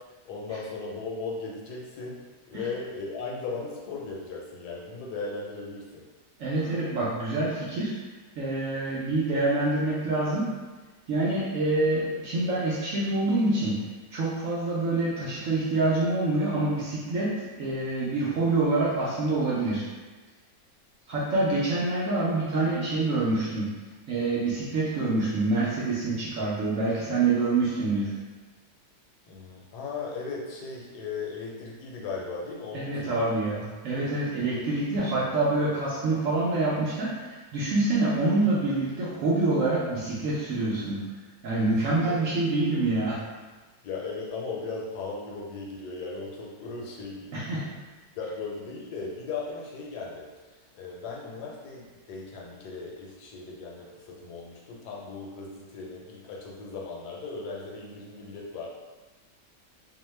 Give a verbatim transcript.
Ondan sonra bol bol gezeceksin ve e, aynı zamanda spor da yapacaksın yani. Bunu da değerlendirebilirsin. Evet, evet, bak güzel fikir. Ee, bir değerlendirmek lazım. Yani e, şimdi ben Eskişehir'de olduğum için çok fazla böyle taşıta ihtiyacım olmuyor ama bisiklet e, bir hobi olarak aslında olabilir. Hatta geçenlerde abi bir tane şey görmüştüm. E, bisiklet görmüştüm. Mercedes'in çıkardığı. Belki sen de görmüşsündür. Hmm. Aa evet şey e, elektrikliydi galiba değil mi? Onu mu Evet abi söylüyorsun? ya. Evet, evet, elektrikli, hatta böyle kaskını falan da yapmışlar. Düşünsene onunla birlikte hobi olarak bisiklet sürüyorsun. Yani mükemmel bir şey değil mi ya? Ya evet ama o biraz pahalı bir hobiye giriyor yani o çok öyle şey böyle değil de bir de aklıma şey geldi. Ee, ben üniversitedeyken bir kere Eskişehir'e gelme fırsatım olmuştu. Tam bu hızlı trenin ilk açıldığı zamanlarda öğrencilere indirimli bilet var.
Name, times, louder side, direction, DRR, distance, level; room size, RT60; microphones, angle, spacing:
voice 1, 0.2-2.2 2.5-6.0 29.3-33.3 41.7-42.2 43.8-47.7 48.2-50.3 50.7-58.7, left 4 dB, 75° left, -3 dB, 1.1 m, -37 dB
voice 2, 6.4-8.0 8.4-10.5 11.1-13.8 14.1-19.8 21.1-23.7 24.1-28.1 32.7-41.1 41.4-43.2 47.3-47.7, right 2 dB, 65° right, -7 dB, 0.8 m, -26 dB
2.8 x 2.1 x 3.1 m, 1.3 s
omnidirectional pair, 1.8 m